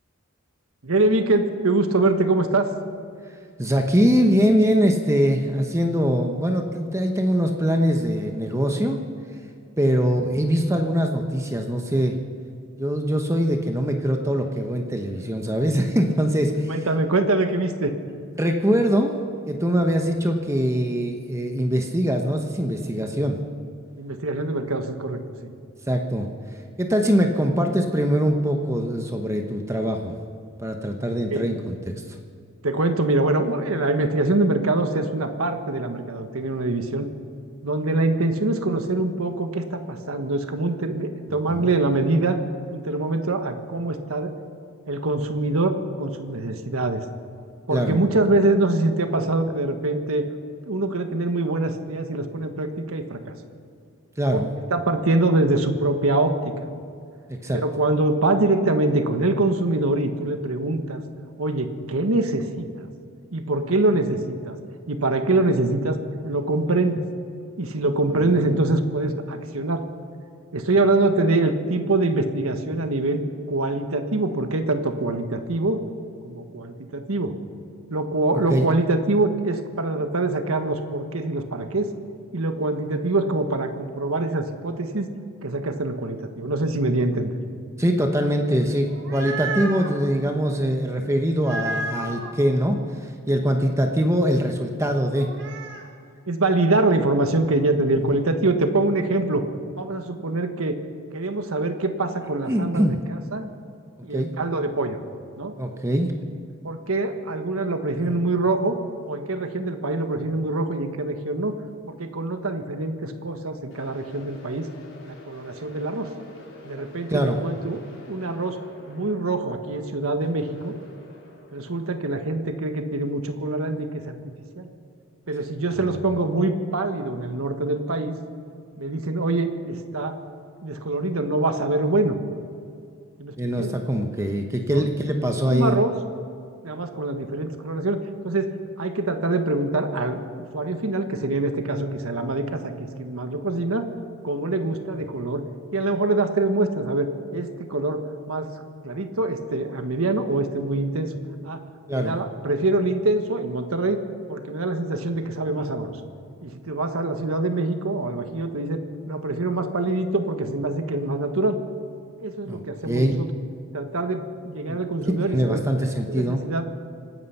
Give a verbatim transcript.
Jeremy, qué, qué gusto verte, ¿cómo estás? Pues aquí, bien, bien, este, haciendo, bueno, te- te- ahí tengo unos planes de negocio, pero he visto algunas noticias, no sé, yo, yo soy de que no me creo todo lo que veo en televisión, ¿sabes? Entonces, Cuéntame, cuéntame qué viste. recuerdo que tú me habías dicho que eh, investigas, ¿no? Haces investigación. Investigación de mercados, es correcto, sí. Exacto. ¿Qué tal si me compartes primero un poco de- sobre tu trabajo para tratar de entrar en Eh, contexto? Te cuento, mira, bueno, eh, la investigación de mercados es una parte de la mercadotecnia, una división, donde la intención es conocer un poco qué está pasando, es como un ter- Ujú. tomarle la medida, un termómetro a cómo está el consumidor con sus necesidades. Porque Claro, muchas veces, no sé si te ha pasado que de repente uno cree tener muy buenas ideas y las pone en práctica y fracasa, o claro, está partiendo desde su propia óptica. Pero exacto. cuando vas directamente con el consumidor y tú le preguntas, oye, ¿qué necesitas? ¿Y por qué lo necesitas? ¿Y para qué lo necesitas? Lo comprendes. Y si lo comprendes, entonces puedes accionar. Estoy hablándote del tipo de investigación a nivel cualitativo, porque hay tanto cualitativo como cuantitativo. Lo, cu- Ok. lo cualitativo es para tratar de sacar los porqués y los para qué, y lo cuantitativo es como para comprobar esas hipótesis que sacaste en lo cualitativo. No sé si me di a entender. Sí, totalmente, sí. Cualitativo, digamos, eh, referido a- al qué, ¿no? Y el cuantitativo, el resultado de. Es validar la información que ya te dio el cualitativo. Te pongo un ejemplo. Vamos a suponer que queremos saber qué pasa con las amas de casa y Ok, el caldo de pollo, ¿no? ok, ¿Por qué algunas lo prefieren muy rojo o en qué región del país lo prefieren muy rojo y en qué región no? Porque connota diferentes cosas en cada región del país la coloración del arroz. De repente yo claro. encuentro un arroz muy rojo aquí en Ciudad de México, resulta que la gente cree que tiene mucho colorante y que es artificial. Pero si yo se los pongo muy pálido en el norte del país, me dicen, oye, está descolorido, no vas a ver bueno. ¿Sí me Y no expliqué? está como que, que- ¿qué, le Son, qué le son el pasó mismo ahí? arroz, nada más con las diferentes coloraciones. Entonces, hay que tratar de preguntar al usuario final, que sería en este caso quizá el ama de casa, que es quien más lo cocina, cómo le gusta de color. Y a lo mejor le das tres muestras, a ver, este color más clarito, este a mediano o este muy intenso. Ah, me Claro, da, prefiero el intenso en Monterrey porque me da la sensación de que sabe más sabroso. Y si te vas a la Ciudad de México o al Bajío, te dicen, no, prefiero más palidito porque se me hace que es más natural. Eso es lo que ok. hacemos nosotros, tratar de llegar al Sí, consumidor y tiene saber bastante su sentido. necesidad.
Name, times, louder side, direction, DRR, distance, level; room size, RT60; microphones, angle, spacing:
voice 1, 0.8-2.7 16.7-17.9 24.0-25.5 31.3-31.5 32.6-37.1 37.6-42.4 42.7-44.3 44.9-45.7 46.0-47.0 47.7-50.3 50.6-53.3 54.7-56.7 57.5-61.0 61.4-62.9 63.3-64.6 64.9-67.0 67.6-69.8 70.5-73.2 73.5-75.8 76.2-77.3 77.9-81.9 82.3-85.1 85.4-87.4 96.3-99.4 99.8-100.8 101.1-103.5 104.0-105.0 105.4-105.6 106.6-108.8 109.0-111.6 111.9-114.7 115.0-116.1 116.6-117.8 118.1-118.6 118.9-120.7 121.5-124.7 125.3-128.1 128.8-130.2 130.6-132.2 133.2-133.7 134.7-134.9 135.4-135.9 136.6-138.5 138.8-143.9 144.2-145.4 145.7-148.5 148.8-151.1 151.4-151.6 151.9-154.0 154.3-156.0 156.4-158.8 159.1-161.6 162.2-163.3 163.7-165.6 166.1-166.7, right 2 dB, 90° right, 7 dB, 1.4 m, -24 dB
voice 2, 3.6-9.0 9.8-12.1 12.8-16.7 18.4-19.1 19.5-23.4 25.9-26.3 26.8-30.2 30.6-31.9 41.5-41.7 47.7-48.0 54.2-54.5 57.3-57.6 68.2-68.4 68.7-68.9 78.5-78.7 87.8-95.3 98.1-98.2 102.5-103.0 104.1-104.3 105.6-106.1 108.0-108.1 117.1-117.4 133.4-135.8 151.9-152.2 162.4-163.2 164.7-164.8 165.3-166.4, equal, 15° right, 4 dB, 1.0 m, -23 dB
sound 1, 88.8-89.9 91.4-92.3 95.1-95.9, right 3 dB, 55° right, 1.7 m, -32 dB
sound 2, 113.7-123.8, left 1 dB, 70° left, 4.6 m, -48 dB
25.5 x 9.7 x 5.8 m, 2.4 s
head